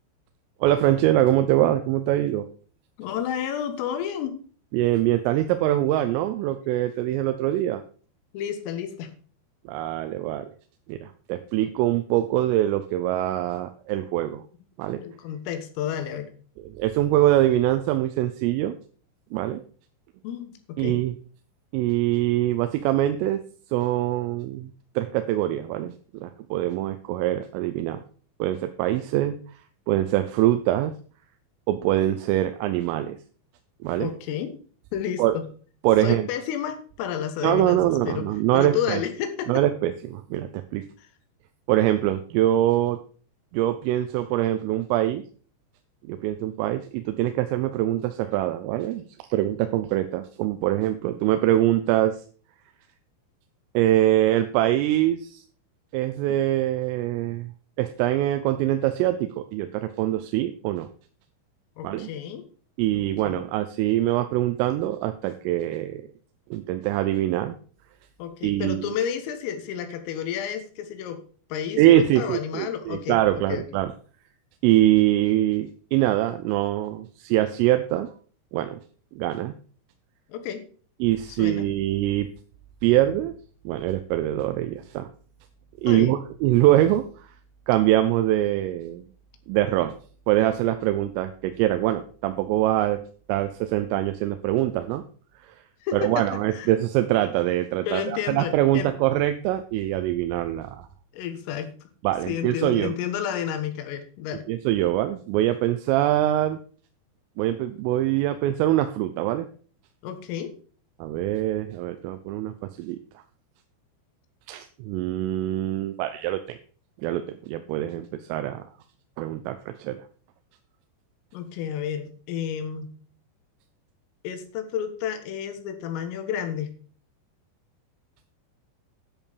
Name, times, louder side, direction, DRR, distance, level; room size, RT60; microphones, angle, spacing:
voice 1, 0.6-2.5 4.7-7.8 9.7-10.5 10.9-14.4 14.8-15.0 16.6-18.7 19.3-19.6 20.8-21.1 21.7-23.4 23.7-25.9 26.2-28.0 28.4-29.4 29.9-30.9 31.7-33.2 33.8-34.1 35.2-35.4 35.8-36.3 37.4-39.0 39.5-40.8 41.7-43.0 43.5-45.2 46.1-49.0 49.3-52.2 53.7-55.4 55.9-57.5 57.8-60.9 61.8-62.1 62.8-66.0 66.5-67.6 68.4-68.9 71.8-73.9 74.6-78.1 78.5-78.8 79.2-79.5 81.0-82.3 82.8-83.3 83.7-85.1 85.8-87.1 87.7-89.1 89.5-90.0 90.3-93.0 93.3-95.0 95.9-100.9 102.0-102.9 104.5-106.6 107.4-109.5 111.0-113.0 114.5-116.6 117.0-118.6 119.2-120.0, right 14 dB, 85° right, 9 dB, 3.3 m, -23 dB
voice 2, 3.0-4.4 8.3-9.1 15.0-16.3 20.2-21.0 34.0-34.5 34.9-35.5 36.0-38.3 38.5-39.6 41.0-41.1 61.8-62.4 62.9-63.4 68.2-71.2 71.5-73.6 80.3-80.7 81.3-81.7 83.1-83.2 85.9-86.2 95.8-96.7 97.9-98.9 101.1-101.7 102.3-104.5 110.0-110.5 121.3-122.9 124.2-126.7, left 9 dB, 85° left, 8 dB, 4.0 m, -31 dB
10.5 x 7.2 x 5.2 m, 0.42 s
omnidirectional pair, 5.8 m